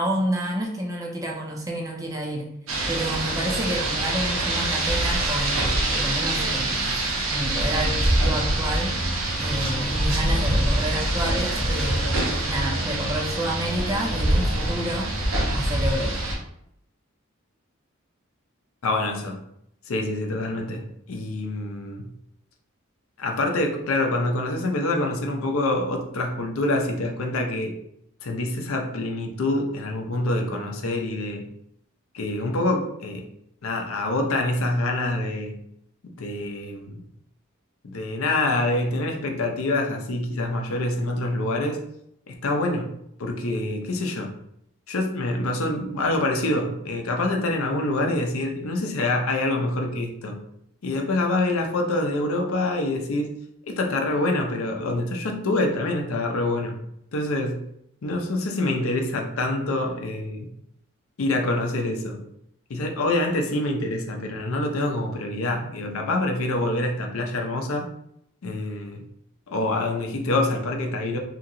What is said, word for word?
onda, no es que no lo quiera conocer y no quiera ir, pero me parece que vale mucho más la pena con, por lo menos en, en mi poder adquisitivo actual, eh, mis ganas de recorrer actuales, eh, nada, recorrer Sudamérica y en un futuro hacer Europa. Ah, bueno, eso. Sí, sí, sí, totalmente. Y mm, aparte, claro, cuando conoces, empezás a conocer un poco otras culturas y te das cuenta que sentís esa plenitud en algún punto de conocer y de que un poco eh, nada, agotan esas ganas de, de, de nada, de tener expectativas así quizás mayores en otros lugares. Está bueno, porque, qué sé yo, yo me pasó algo parecido, eh, capaz de estar en algún lugar y decir, no sé si hay, hay algo mejor que esto. Y después capaz ves las fotos de Europa y decís, esto está re bueno, pero donde yo estuve también estaba re bueno. Entonces, no, no sé si me interesa tanto eh, ir a conocer eso. Quizás, obviamente sí me interesa, pero no lo tengo como prioridad. Digo, capaz prefiero volver a esta playa hermosa, eh, o a donde dijiste vos, al Parque Tayrona.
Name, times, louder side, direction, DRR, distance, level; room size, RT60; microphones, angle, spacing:
voice 1, 0.0-2.5 2.9-5.7 5.9-6.9 7.3-9.0 9.4-12.1 12.5-15.1 15.5-16.2, right 1 dB, 15° right, 0 dB, 0.4 m, -29 dB
Rain, 2.7-16.3, right 1 dB, 75° right, 0.8 m, -24 dB
voice 2, 18.8-19.4 19.9-22.1 23.2-27.8 28.2-31.5 32.1-33.2 33.6-35.6 36.2-37.0 37.9-41.8 42.3-42.9 43.2-44.4 44.9-50.4 50.8-53.4 53.7-56.8 57.1-57.7 58.0-60.5 61.2-62.2 62.7-67.8 68.4-69.0 69.5-71.2, left 2 dB, 80° left, 2 dB, 0.5 m, -26 dB
2.8 x 2.8 x 2.6 m, 0.75 s
head